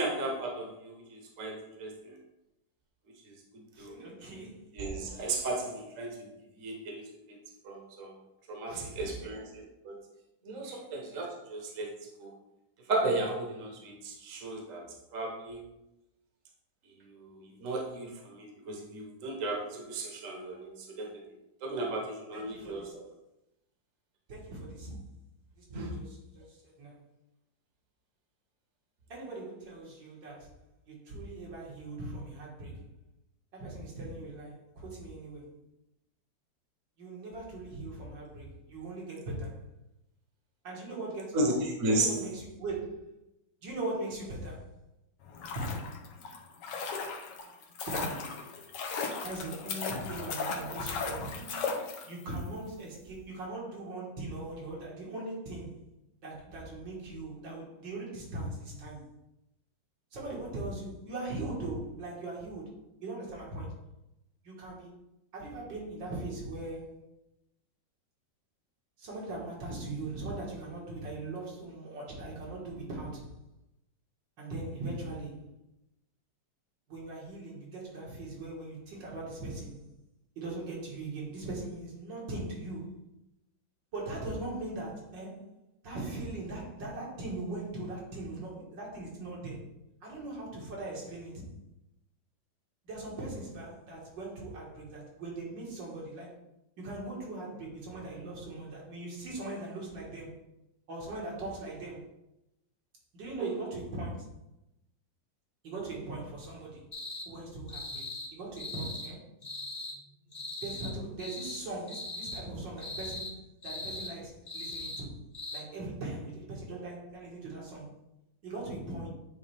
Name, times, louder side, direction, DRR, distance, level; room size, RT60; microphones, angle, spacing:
voice 1, 0.0-1.9 3.8-3.9 4.7-6.3 6.6-7.4 7.6-8.1 8.5-9.9 10.4-11.9 12.2-12.3 12.9-14.8 15.1-15.6 17.2-20.7 21.0-21.2 21.6-23.0 25.7-26.0 41.3-42.1, right 2 dB, 50° right, 0 dB, 1.4 m, -34 dB
voice 2, 3.7-4.7 8.7-9.3 10.6-10.9 22.3-23.0 24.3-24.9 25.6-27.0 29.1-30.5 30.9-32.8 33.5-35.6 37.0-39.7 40.6-41.4 41.9-43.2 43.6-44.8 45.6-46.1 47.9-48.5 49.2-51.5 52.1-55.8 56.2-59.0 60.1-63.8 64.4-64.9 65.3-67.1 69.0-73.3 74.4-75.5 76.9-79.8 80.4-83.0 83.9-85.5 85.8-89.6 90.0-91.5 92.8-96.4 96.8-100.4 100.9-102.0 103.1-104.3 105.6-106.8 107.3-109.2 110.6-115.2 115.5-117.9 118.4-119.1, right 2 dB, 80° right, -4 dB, 2.3 m, -40 dB
sound 1, 45.2-52.4 52.7-52.8, left 4 dB, 75° left, 1.4 m, -37 dB
sound 2, 106.9-107.3 107.7-108.3 108.6-109.1 109.4-110.0 110.3-110.9 111.2-111.6 111.9-112.4 112.8-113.3 113.6-114.1 114.5-115.0 115.3-115.6, left 2 dB, 25° left, 1.5 m, -40 dB
8.6 x 3.6 x 3.4 m, 0.89 s
omnidirectional pair, 2.0 m